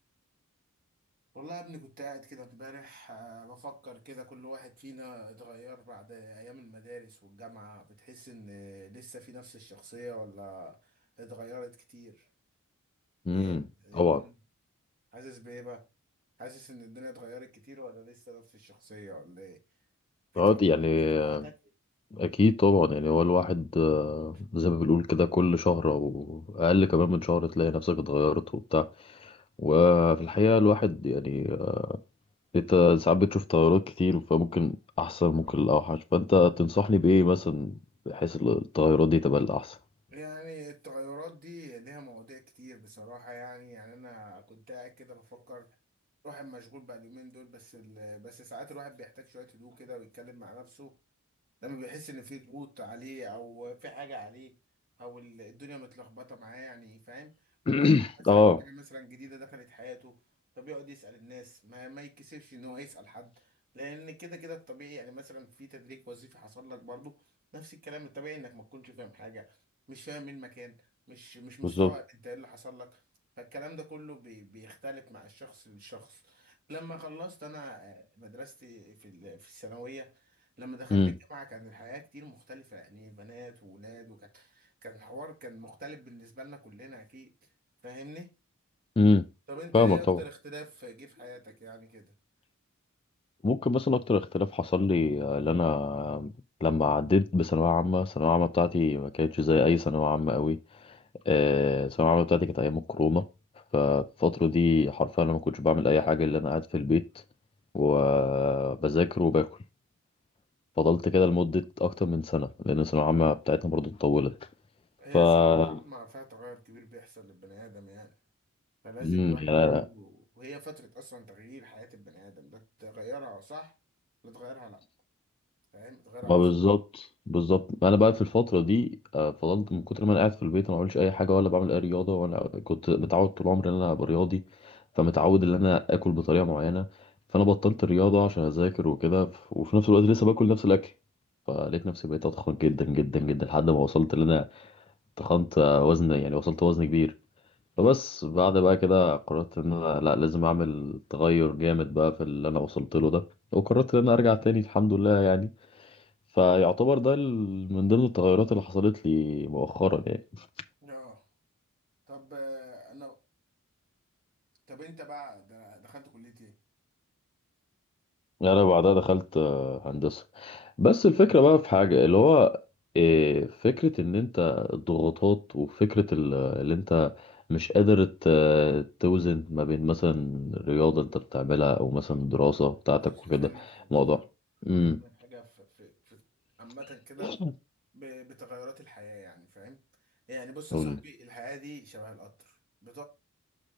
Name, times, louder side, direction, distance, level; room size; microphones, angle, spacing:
voice 1, 1.3-12.3 13.3-14.3 15.1-15.9 16.4-19.6 20.3-20.6 21.0-21.5 40.1-45.7 46.2-51.0 51.6-54.6 55.0-57.3 57.7-57.9 58.3-60.2 60.5-67.2 67.5-69.6 69.9-73.0 73.4-87.3 87.8-88.3 89.5-92.1 105.9-106.2 115.0-118.1 118.8-123.7 124.2-124.8 125.7-126.5 147.8-148.0 160.8-161.2 162.1-163.2 164.7-166.5 183.0-184.2 184.8-186.2 186.6-187.4 187.9-189.8 190.3-193.0, equal, 40° right, 1.7 m, -45 dB
voice 2, 13.3-13.6 13.9-14.2 20.4-21.4 22.2-28.4 28.7-28.8 29.2-29.3 29.6-32.0 32.5-37.7 38.1-39.8 57.7-58.6 71.6-71.9 80.9-81.1 89.0-89.2 89.7-90.2 93.4-96.3 96.6-100.6 101.3-103.2 103.7-107.0 107.7-109.5 110.8-114.3 115.1-115.8 119.0-119.8 126.3-136.9 137.3-140.9 141.5-144.7 145.2-147.1 147.8-153.2 153.5-155.5 156.3-160.5 168.4-172.6 172.9-183.6 183.9-184.2 184.6-185.0 187.2-187.5 190.7-191.0, left 4 dB, 25° left, 0.3 m, -24 dB
6.6 x 5.1 x 3.1 m
head